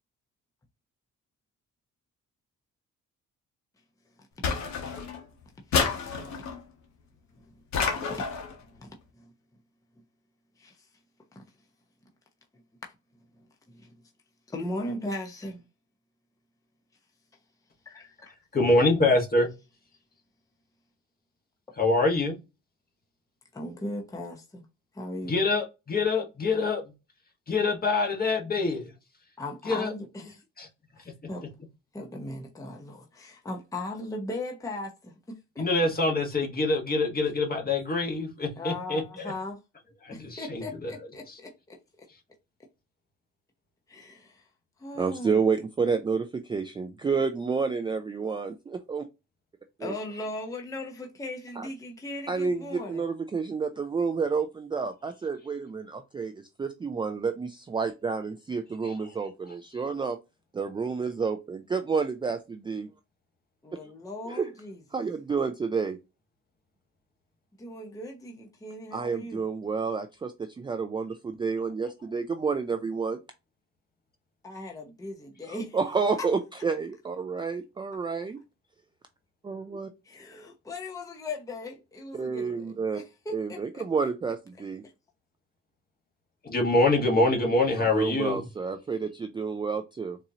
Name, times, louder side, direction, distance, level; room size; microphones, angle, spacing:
sound 1, 4.4-5.2 5.7-6.6 7.7-8.5, left 5 dB, 65° left, 1.0 m, -29 dB
voice 1, 4.6-5.0 5.7-5.8 6.4-6.5 7.4-7.6 8.1-8.2 8.6-9.3 10.6-10.9 11.3-11.5 13.4-13.9 14.5-15.6 17.8-18.3 23.5-24.7 24.9-25.4 29.4-30.4 31.0-31.5 31.9-35.7 38.6-39.6 40.1-42.1 43.9-44.5 44.8-45.4 49.8-53.0 63.6-64.8 67.6-69.4 74.4-75.8 76.2-76.3 80.0-83.9 84.6-84.9, left 1 dB, 10° left, 0.7 m, -38 dB
voice 2, 18.5-19.5 21.8-22.3 25.3-26.8 27.5-28.9 29.6-29.9 30.6-30.7 35.6-39.3 40.0-40.9 41.3-41.4 58.8-58.9 86.4-88.4, left 2 dB, 30° left, 1.3 m, -25 dB
voice 3, 45.0-49.1 49.8-49.9 51.6-51.7 52.3-56.3 56.6-60.2 60.5-62.9 64.3-64.5 64.9-66.0 68.9-73.2 75.7-78.4 79.4-79.9 82.1-83.0 83.3-84.8 87.9-90.2, right 5 dB, 15° right, 0.3 m, -30 dB
4.1 x 2.6 x 2.7 m
cardioid pair, 90°, 30 cm